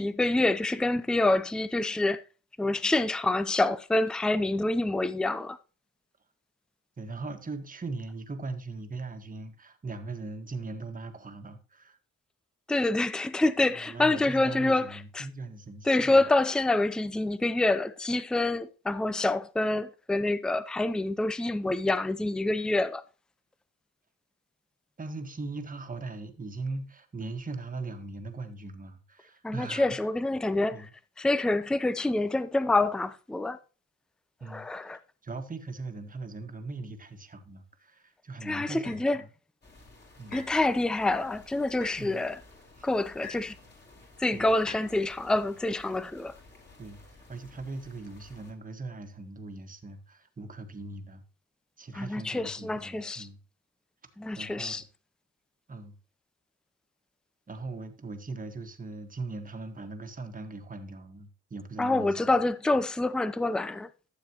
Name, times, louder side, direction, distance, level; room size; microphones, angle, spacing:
voice 1, 0.0-2.2 2.6-5.6 12.7-15.3 15.8-23.0 29.4-30.9 31.2-33.6 34.5-35.0 38.4-39.2 40.3-42.4 42.8-43.6 44.2-46.3 51.9-53.3 54.2-54.8 61.8-63.9, left 2 dB, 5° left, 0.5 m, -27 dB
voice 2, 7.0-12.0 13.8-16.2 25.0-30.0 30.7-30.9 34.4-34.9 35.2-39.3 40.2-40.4 42.0-42.2 42.8-42.9 44.3-44.5 46.8-47.0 47.3-51.2 51.8-53.4 54.3-54.9 55.7-55.9 57.5-62.3, right 3 dB, 25° right, 1.5 m, -40 dB
sound 1, 38.9-39.0 40.3-40.6 41.8-42.0 43.2-43.5 44.7-44.9, left 4 dB, 80° left, 4.9 m, -44 dB
sound 2, 39.6-48.5, left 2 dB, 35° left, 3.5 m, -54 dB
13.0 x 6.9 x 3.0 m
cardioid pair, 90°, 30 cm